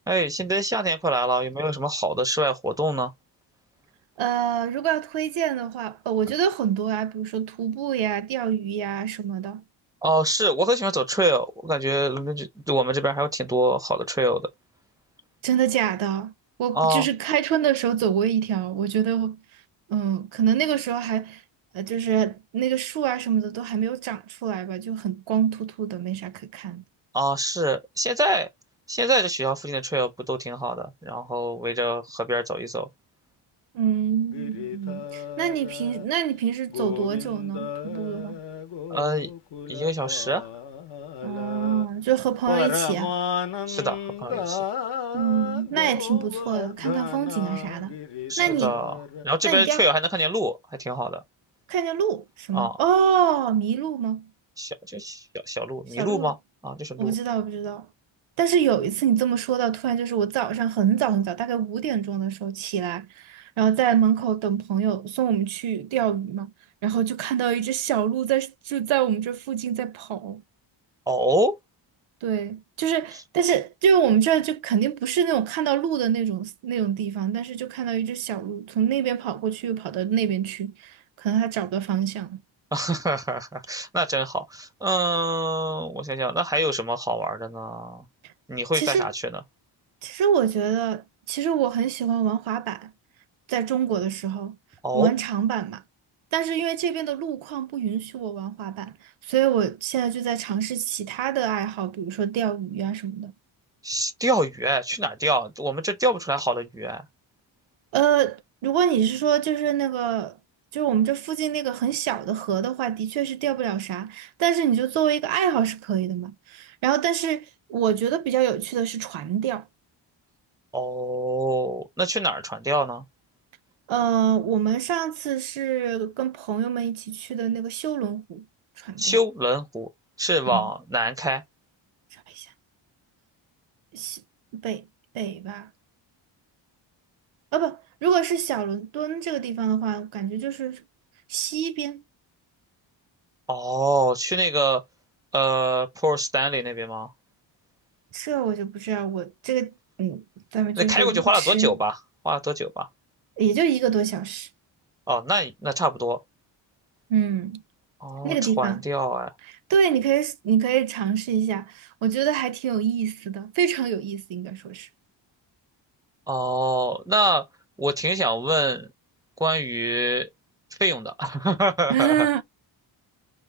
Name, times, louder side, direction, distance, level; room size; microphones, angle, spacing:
voice 1, 0.1-3.1 10.0-14.5 16.7-17.1 27.1-28.5 28.9-32.9 38.9-39.3 39.7-40.5 43.7-44.6 48.3-48.9 49.2-51.2 52.5-52.8 54.6-56.4 56.6-57.1 71.1-71.6 82.7-88.0 88.5-89.4 94.8-95.1 103.8-107.0 120.7-123.0 129.0-129.9 130.2-131.4 143.5-144.8 145.3-147.1 150.8-152.0 152.2-152.9 155.1-156.2 158.0-159.3 166.3-167.5 167.8-168.9 169.4-170.3 170.8-172.3, right 1 dB, 10° right, 0.5 m, -25 dB
voice 2, 4.2-9.6 15.4-16.3 16.6-19.4 19.9-21.4 21.7-26.8 33.7-38.4 41.2-43.2 45.1-48.0 48.4-48.7 49.4-49.8 51.7-54.3 56.0-56.3 57.0-57.9 58.4-66.5 66.8-70.4 72.2-82.4 88.7-89.1 90.0-92.9 93.5-94.6 94.9-95.8 96.3-98.9 99.2-103.3 107.9-110.3 110.7-119.6 123.9-128.4 128.8-129.2 130.5-130.7 132.3-132.5 133.9-134.2 134.5-134.8 135.1-135.7 137.5-140.8 141.3-142.0 148.1-149.7 150.0-150.2 150.5-151.7 153.4-154.5 157.1-157.6 158.2-158.8 159.7-164.9 171.9-172.4, right 9 dB, 80° right, 0.6 m, -25 dB
music school india, 34.3-36.1 36.7-41.9 42.5-49.2, left 8 dB, 60° left, 0.7 m, -32 dB
4.9 x 2.0 x 3.2 m
wide cardioid pair, 165°, 47 cm